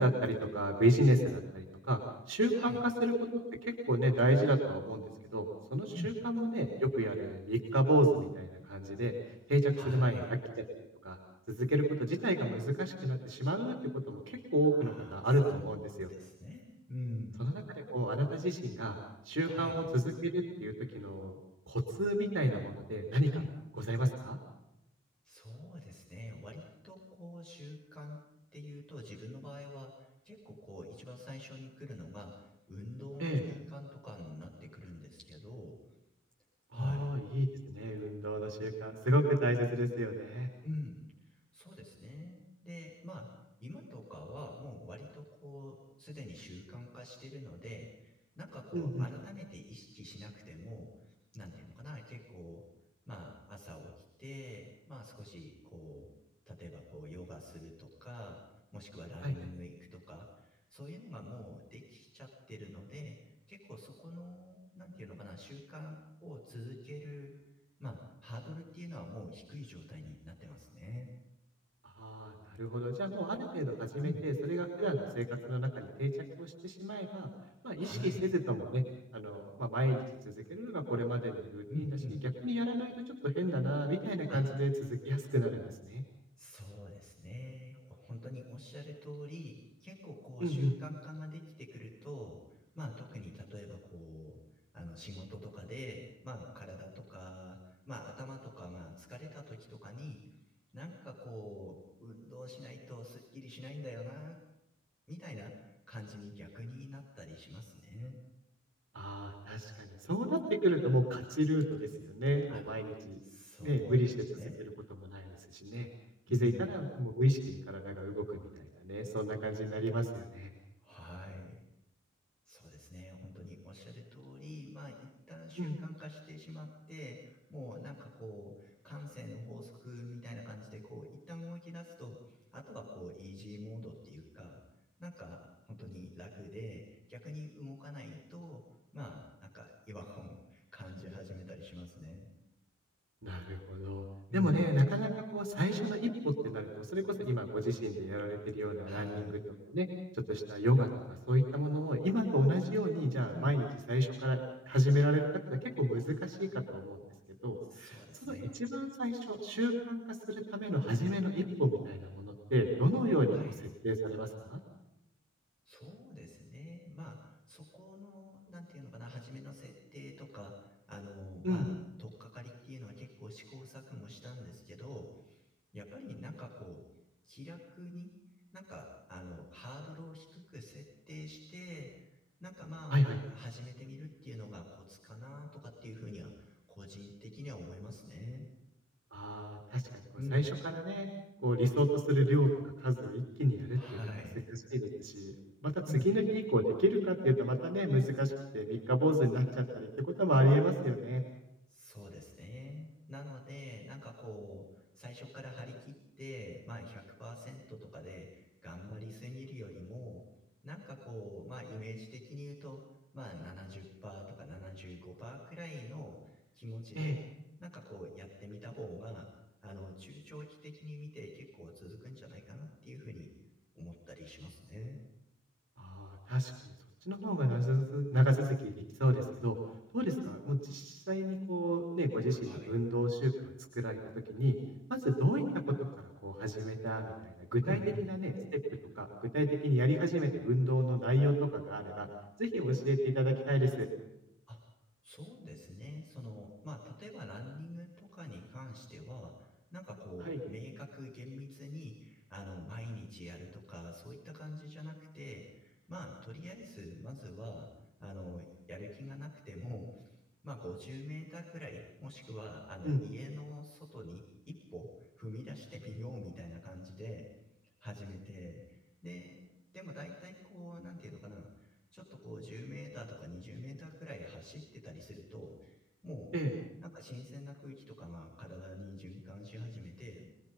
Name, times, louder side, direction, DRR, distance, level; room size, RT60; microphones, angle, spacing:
voice 1, 0.0-2.0 2.3-3.4 3.9-9.1 9.5-10.4 10.8-11.2 11.5-16.1 17.4-17.6 17.9-19.0 19.2-21.4 21.7-23.3 23.9-24.4 33.2-33.4 36.7-40.5 48.7-49.0 59.2-59.3 71.8-76.1 76.4-77.3 77.6-78.8 79.1-81.9 82.4-86.0 90.4-90.7 108.9-113.2 113.6-114.1 115.0-115.9 116.4-120.5 125.6-125.7 143.2-144.0 144.3-149.3 149.7-149.9 150.1-157.0 157.4-163.3 163.8-164.6 171.4-171.6 182.9-183.2 189.1-189.8 190.3-191.1 191.4-192.5 192.8-193.8 194.7-195.3 195.6-199.9 200.2-201.2 216.9-217.1 225.8-226.7 227.0-228.5 229.0-229.6 229.9-234.0 234.3-234.5 234.9-235.7 236.2-238.6 238.9-242.1 242.4-243.9 250.2-250.4 262.8-263.0 276.3-276.5, equal, 80° right, 4 dB, 3.2 m, -32 dB
voice 2, 9.8-10.3 14.7-17.4 19.4-19.8 23.3-23.5 25.2-28.2 28.5-35.8 36.7-37.1 40.6-43.3 43.6-52.7 53.1-56.1 56.5-58.5 58.7-67.4 67.8-71.1 74.0-74.3 77.8-78.2 81.7-82.2 84.3-84.4 86.4-94.4 94.7-97.6 97.8-100.2 100.7-104.4 105.1-108.2 112.5-112.6 113.2-114.6 116.3-116.7 120.8-121.6 122.5-134.6 135.0-138.6 138.9-142.3 144.3-144.6 148.9-149.5 153.3-153.6 157.7-158.5 163.2-163.6 165.7-171.7 172.0-175.4 175.7-176.8 177.2-178.1 178.5-182.1 182.4-188.5 190.2-190.5 193.7-194.4 195.8-196.1 201.7-210.3 210.6-212.8 213.1-217.2 217.6-219.3 219.6-223.3 223.7-225.0 228.1-228.3 232.4-232.7 237.6-238.1 244.5-244.6 245.0-257.7 258.0-260.1 260.4-267.3 267.8-269.4 269.7-275.8 276.0-276.3 276.8-280.3, left 1 dB, 5° left, -4 dB, 6.1 m, -46 dB
27.0 x 21.0 x 5.4 m, 0.84 s
head